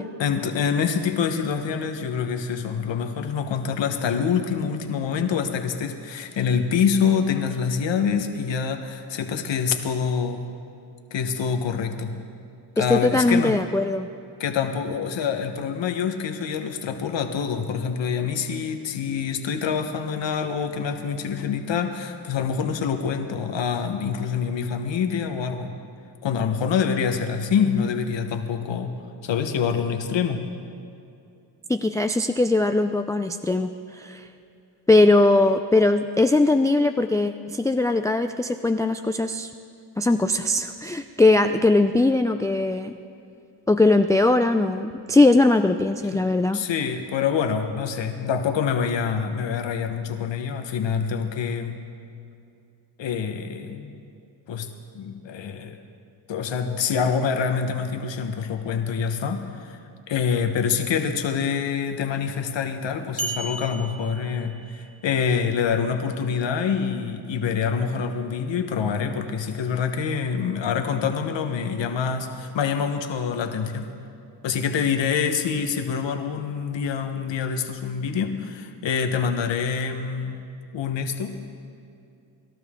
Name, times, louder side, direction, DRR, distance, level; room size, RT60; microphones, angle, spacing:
voice 1, 0.2-10.5 11.1-12.1 12.8-13.6 14.4-25.7 26.2-28.9 29.2-30.4 46.1-46.2 46.5-51.8 53.0-54.0 54.5-54.7 54.9-55.8 56.3-59.8 60.1-73.9 74.4-80.4 80.7-81.4, left 6 dB, 75° left, 6 dB, 1.3 m, -26 dB
voice 2, 12.8-14.1 31.7-34.3 34.9-39.5 40.0-42.9 43.7-46.6, left 2 dB, 10° left, 7 dB, 0.4 m, -20 dB
sound 1, 63.2-65.0, right 2 dB, 20° right, 1.6 m, -34 dB
24.5 x 12.5 x 3.7 m, 2.6 s
cardioid pair, 65°, 44 cm